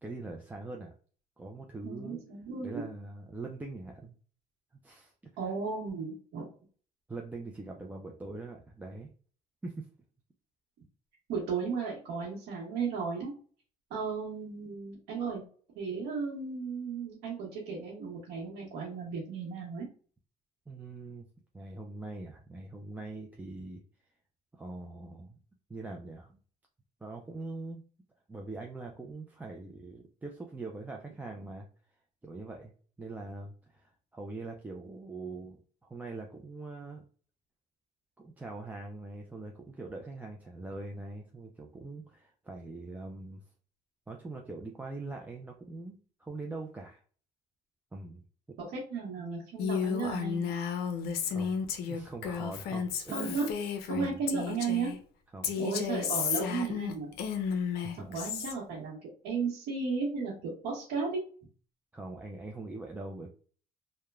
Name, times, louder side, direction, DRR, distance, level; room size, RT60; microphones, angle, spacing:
voice 1, 0.0-0.9 1.4-2.2 2.6-4.2 4.8-5.5 7.1-9.1 9.6-9.9 20.7-21.3 21.5-23.8 24.5-25.4 25.7-26.4 27.0-27.8 28.3-31.7 32.2-32.7 33.0-37.0 38.2-43.4 44.1-47.0 47.9-48.2 51.3-51.6 51.9-53.4 53.9-54.2 55.3-55.5 57.8-58.2 61.9-63.3, right 2 dB, 10° right, 0 dB, 0.3 m, -42 dB
voice 2, 1.8-2.8 5.4-6.5 11.3-13.3 13.9-15.4 15.7-19.9 48.6-50.5 53.1-53.5 53.9-54.9 55.6-57.1 58.1-59.0 59.2-61.2, right 5 dB, 85° right, -4 dB, 0.9 m, -34 dB
Female speech woman speaking, 49.6-55.0 55.4-58.5, left 7 dB, 70° left, 0.5 m, -33 dB
3.0 x 2.1 x 2.3 m, 0.43 s
cardioid pair, 105°, 17 cm